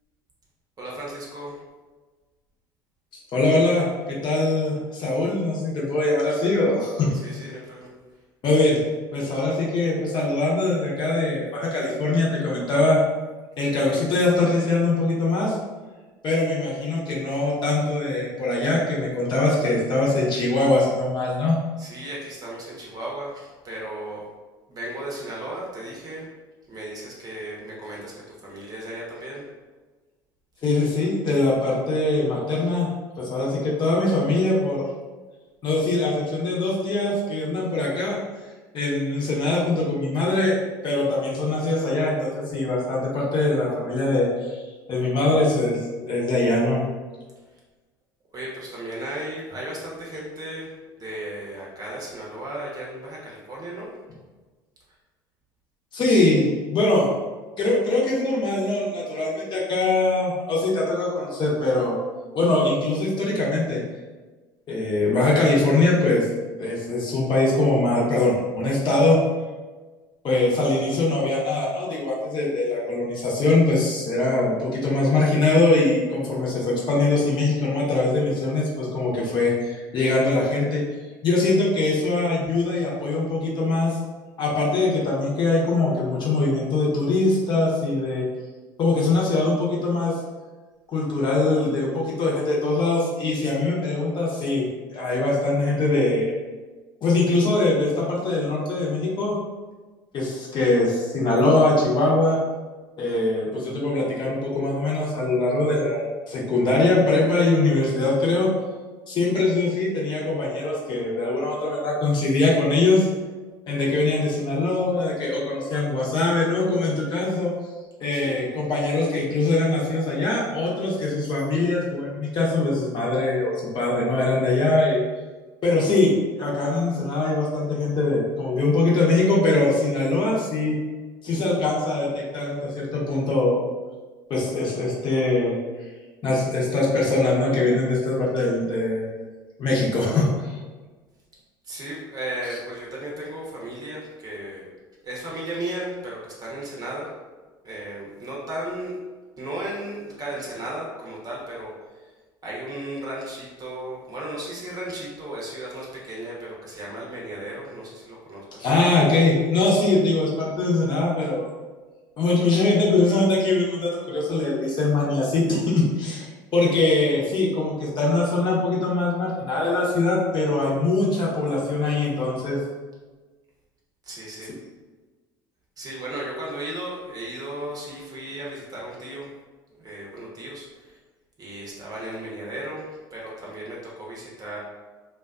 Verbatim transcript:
Hola Francisco, Hola, hola, ¿qué tal, Saúl? No sé si te puedo llamar así o... sí, sí, no hay problema. Oye, pues ahora sí que, pues saludando desde acá de Baja California, te comentaba, el calorcito ya está deseando un poquito más, pero me imagino que no tanto de por allá, que me contabas que estabas en Chihuahua, si no mal, ¿no? Sí, aquí estamos en Chihuahua, pero vengo de Sinaloa, te dije, me dices que me comentas que tu familia es de allá también. Sí, sí, sí, de la parte materna, pues ahora sí que toda mi familia, por no decir, a excepción de dos tías que andan por acá, en Ensenada junto con mi madre, pero también son nacidas allá, entonces sí, bastante parte de la familia de, de mi madre es, es, es de allá, ¿no? Oye, pues también hay, hay bastante gente de acá de Sinaloa, allá en Baja California, ¿no? Sí, bueno, creo, creo que es normal, ¿no? Naturalmente acá, no sé si te ha tocado conocer, pero bueno, incluso históricamente, eh, Baja California, pues es, es un país como más, perdón, un estado, pues al inicio no había nada, ¿no? Digo, antes de, de la colonización, pues era un poquito más marginado y conforme se fue expandiendo así México, ¿no? A través de misiones, pues como que fue llegando la gente. Yo siento que eso ayuda y apoya un poquito más, aparte de que también que hay como que mucho movimiento de turistas y de, como que es una ciudad un poquito más cultural, de un poquito de gente de todos lados. Y si a mí me preguntas, sí, hay bastante gente de, pues incluso de, de esta parte del norte de México que es, que es Sinaloa, Chihuahua. Eh, pues yo te puedo platicar un poco más o menos a lo largo de la secundaria, prepa y universidad, creo. Siempre sí, o sí tenía compañeros que de alguna u otra manera coincidía con ellos en de que venían de Sinaloa, de que o conocían Guasave, ¿no? Como en tu caso. Eh, compañeros que incluso eran nacidos allá, otros que sus familias, como en mi caso, de su madre o su padre, ¿no? Eran de allá. Y pero sí, acá en Ensenada hay bastante gente de, como que un poquito de México, pero Sinaloa sí, sí se alcanza a detectar hasta cierto punto, pues, es, este, las- estas personas, ¿no? Que vienen de esta parte del- de México. Sí, eh, pues yo también tengo familia que es familia mía, pero que está en Ensenada. Eh, no tan, no en cada Ensenada como tal, pero hay un ranchito, bueno, no sé si es ranchito o es ciudad más pequeña, pero que se llama El Meneadero, no sé si lo conozcas. Ah, ok. No, sí, digo, es parte de Ensenada, pero mucha mucha gente, curiosamente aquí viene un dato curioso, le dice Mania City. Porque sí, como que está en una zona un poquito más marginal de la ciudad, pero hay mucha población ahí, entonces, Sí, sí. sí. Sí, bueno, yo cuando he ido, he ido, sí, fui a visitar a un tío, eh, bueno, tíos, y estaban en El Meneadero, pero también me tocó visitar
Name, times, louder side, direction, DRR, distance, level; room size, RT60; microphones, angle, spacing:
voice 1, 0.8-1.6 7.1-7.9 21.8-24.2 24.7-26.3 26.7-28.1 28.4-29.4 48.3-53.9 118.1-118.4 141.6-144.6 145.0-147.1 147.6-149.0 149.4-152.0 152.4-158.7 167.0-167.3 174.0-174.5 175.8-179.3 179.8-181.0 181.4-184.6, right 1 dB, 35° right, -4 dB, 0.9 m, -35 dB
voice 2, 3.3-7.1 8.4-8.8 9.1-13.0 13.6-15.5 16.2-21.6 30.6-32.9 33.2-34.9 35.6-38.2 38.7-40.6 40.8-44.6 44.9-45.8 46.1-46.8 55.9-57.1 57.6-62.0 62.3-63.8 64.7-66.3 66.6-69.2 70.2-80.8 81.2-84.0 84.4-88.2 88.8-90.1 90.9-94.7 94.9-96.3 97.0-99.4 100.1-102.4 103.0-108.5 109.1-113.1 113.7-117.5 118.0-125.0 125.6-130.8 131.2-133.6 134.3-135.6 136.2-139.2 139.6-140.6 158.6-161.5 162.2-172.6, left 2 dB, 45° left, -4 dB, 0.9 m, -22 dB
2.5 x 2.4 x 2.3 m, 1.3 s
hypercardioid pair, 70°, 11 cm